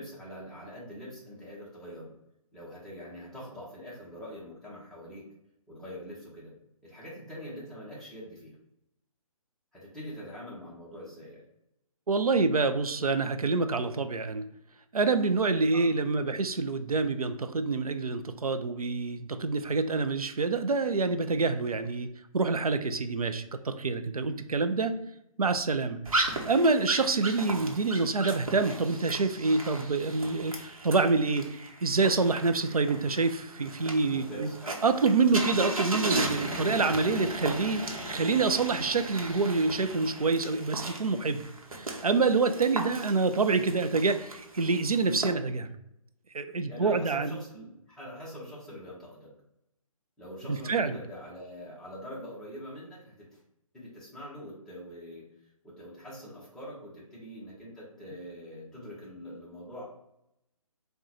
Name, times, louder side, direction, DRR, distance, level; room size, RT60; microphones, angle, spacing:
voice 1, 0.0-2.1 2.5-5.3 5.7-6.5 6.8-8.5 9.7-11.4 15.7-15.9 16.1-16.3 34.1-34.8 46.7-49.3 50.2-53.4 53.7-55.3 55.6-59.8, equal, 5° left, -7 dB, 0.8 m, -44 dB
voice 2, 12.1-14.4 14.9-22.1 22.3-24.9 25.4-26.0 26.4-34.5 34.8-41.4 41.7-45.7 46.3-47.4 50.5-51.0, right 4 dB, 90° right, 9 dB, 0.4 m, -27 dB
sound 1, 26.1-45.3, right 2 dB, 70° right, 0.9 m, -36 dB
3.7 x 2.2 x 4.2 m, 0.83 s
figure-of-eight pair, 140°, 18 cm